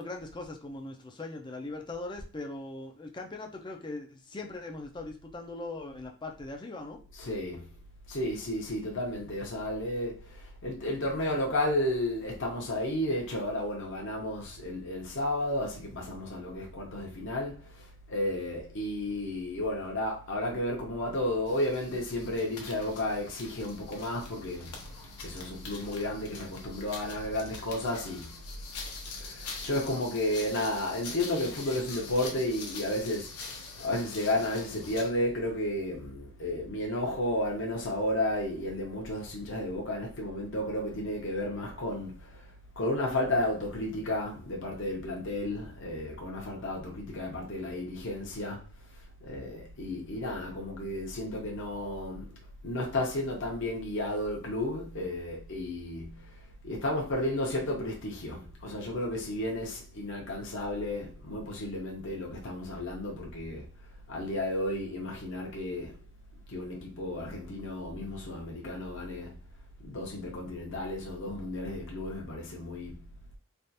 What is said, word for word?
grandes cosas como nuestros sueños de la Libertadores, pero el campeonato creo que siempre hemos estado disputándolo en la parte de arriba, ¿no? Sí, sí, sí, sí, totalmente. O sea, el, el, el torneo local estamos ahí, de hecho ahora bueno ganamos el, el sábado, así que pasamos a lo que es cuartos de final. Eh, y, y bueno, ahora habrá que ver cómo va todo. Obviamente siempre el hincha de Boca exige un poco más porque eso es un club muy grande que se acostumbró a ganar grandes cosas y yo es como que, nada, entiendo que el fútbol es un deporte y, y a veces a veces se gana, a veces se pierde. Creo que eh, mi enojo, al menos ahora, y, y el de muchos hinchas de Boca en este momento, creo que tiene que ver más con, con una falta de autocrítica de parte del plantel, eh, con una falta de autocrítica de parte de la dirigencia. Eh, y, y nada, como que siento que no, no está siendo tan bien guiado el club eh, y... Y estamos perdiendo cierto prestigio. O sea, yo creo que si bien es inalcanzable, muy posiblemente lo que estamos hablando, porque al día de hoy imaginar que, que un equipo argentino o mismo sudamericano gane dos intercontinentales o dos mundiales de clubes me parece muy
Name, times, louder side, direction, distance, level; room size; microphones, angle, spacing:
voice 1, 0.0-7.0, left 2 dB, 20° left, 0.4 m, -40 dB
voice 2, 7.1-7.6 8.1-10.1 10.6-17.6 18.1-24.7 25.2-28.3 29.2-33.3 33.8-42.1 42.8-48.6 49.2-52.3 52.6-56.2 56.6-63.6 64.1-65.9 66.5-69.3 69.8-73.0, left 1 dB, 55° left, 0.8 m, -32 dB
sound 1, 21.5-35.2, left 4 dB, 90° left, 0.8 m, -44 dB
3.4 x 2.4 x 2.7 m
head